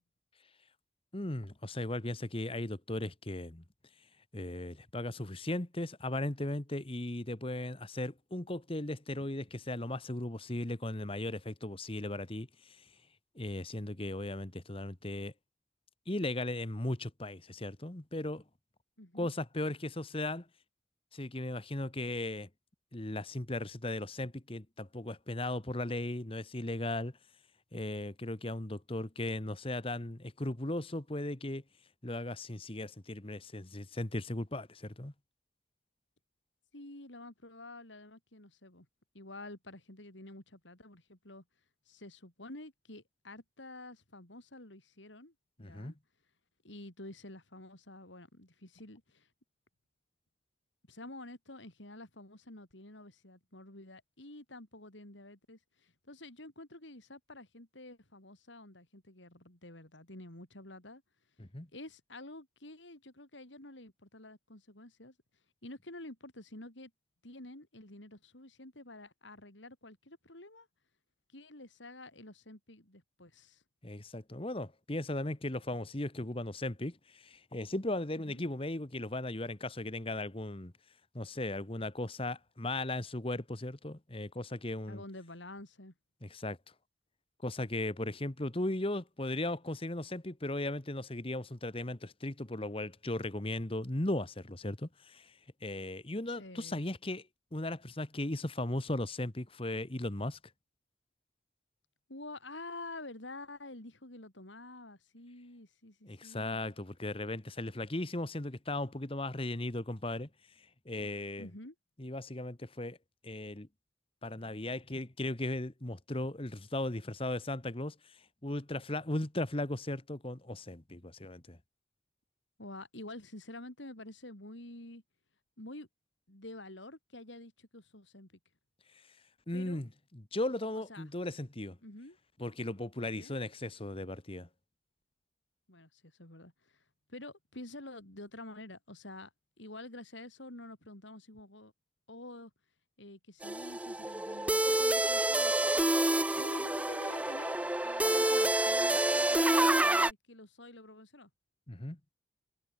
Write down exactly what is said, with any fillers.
Mm, o sea, igual piensa que hay doctores que eh, les pagan suficientes aparentemente y te pueden hacer un cóctel de esteroides que sea lo más seguro posible con el mayor efecto posible para ti, eh, siendo que obviamente es totalmente ilegal en muchos países, ¿cierto? Pero Ujú. cosas peores que eso se dan, así que me imagino que la simple receta de los Ozempic, que tampoco es penado por la ley, no es ilegal, eh, creo que a un doctor que no sea tan escrupuloso puede que lo haga sin siquiera sentirme, sen- sen- sentirse culpable, ¿cierto? Sí, lo más probable, además que no sé, po, igual para gente que tiene mucha plata, por ejemplo, se supone que hartas famosas lo hicieron, Ujú. ¿ya? Y tú dices las famosas, bueno, difícil, seamos honestos, en general las famosas no tienen obesidad mórbida y tampoco tienen diabetes. Entonces yo encuentro que quizás para gente famosa, onda gente que r- de verdad tiene mucha plata, Ujú. es algo que yo creo que a ellos no les importan las consecuencias. Y no es que no les importe, sino que tienen el dinero suficiente para arreglar cualquier problema que les haga el Ozempic después. Exacto. Bueno, piensa también que los famosillos que ocupan Ozempic eh, siempre van a tener un Ujú. equipo médico que los van a ayudar en caso de que tengan algún, no sé, alguna cosa mala en su cuerpo, ¿cierto? Eh, cosa que un... Algún desbalance. Exacto. Cosa que, por ejemplo, tú y yo podríamos conseguir un Ozempic, pero obviamente no seguiríamos un tratamiento estricto, por lo cual yo recomiendo no hacerlo, ¿cierto? Eh, y uno, ¿tú Sí. sabías que una de las personas que hizo famoso a los Ozempic fue Elon Musk? Ua- ah, ¿verdad? Él dijo que lo tomaba. Sí, sí, sí, sí. Exacto, porque de repente sale flaquísimo, siento que estaba un poquito más rellenito el compadre. Eh, Ujú. y básicamente fue el, para Navidad que creo que mostró el resultado disfrazado de Santa Claus, ultra, fla- ultra flaco, ¿cierto? Con Ozempic, básicamente. Ua, igual, sinceramente, me parece muy, muy de valor que haya dicho que usó Ozempic. Mm, Pero, yo lo o tomo en sea, doble sentido, ujú, porque lo ¿por qué? popularizó en exceso de partida. Bueno, sí, eso es verdad. Pero piénsalo de otra manera. O sea, igual gracias a eso no nos preguntamos si como, oh, eh, ¿qué se hizo? ¿Será que tiene diabetes? Como que después, sin embargo, Elon Musk obviamente no fue el que lo usó y lo promocionó. Ujú.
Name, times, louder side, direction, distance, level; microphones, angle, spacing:
voice 1, 1.1-3.6 4.3-12.8 13.3-15.3 16.1-18.4 19.2-20.5 21.1-22.5 22.9-27.1 27.7-31.6 32.0-35.1 45.6-45.9 61.4-61.7 73.8-80.7 81.1-85.0 86.2-86.6 87.4-95.3 95.6-97.2 97.5-100.4 106.0-110.3 110.6-111.5 112.0-113.0 113.2-113.7 114.2-121.6 128.9-129.0 129.5-131.8 132.4-134.5 151.7-152.0, left 1 dB, 30° left, 1.5 m, -37 dB
voice 2, 19.0-19.3 36.7-38.9 39.1-41.4 41.9-45.3 45.6-46.0 46.6-49.3 50.9-61.0 61.7-65.1 65.6-66.9 67.2-70.7 71.3-73.6 78.2-78.4 84.9-85.9 96.3-96.8 102.1-106.6 111.4-111.7 122.6-125.0 125.6-125.9 126.3-128.3 129.5-129.8 130.9-131.1 131.8-132.2 133.0-133.3 135.7-136.8 137.1-139.3 139.6-141.7 142.1-142.5 143.0-151.3, left 2 dB, 90° left, 5.8 m, -49 dB
sound 1, 143.4-150.1, right 1 dB, 10° right, 0.6 m, -28 dB
head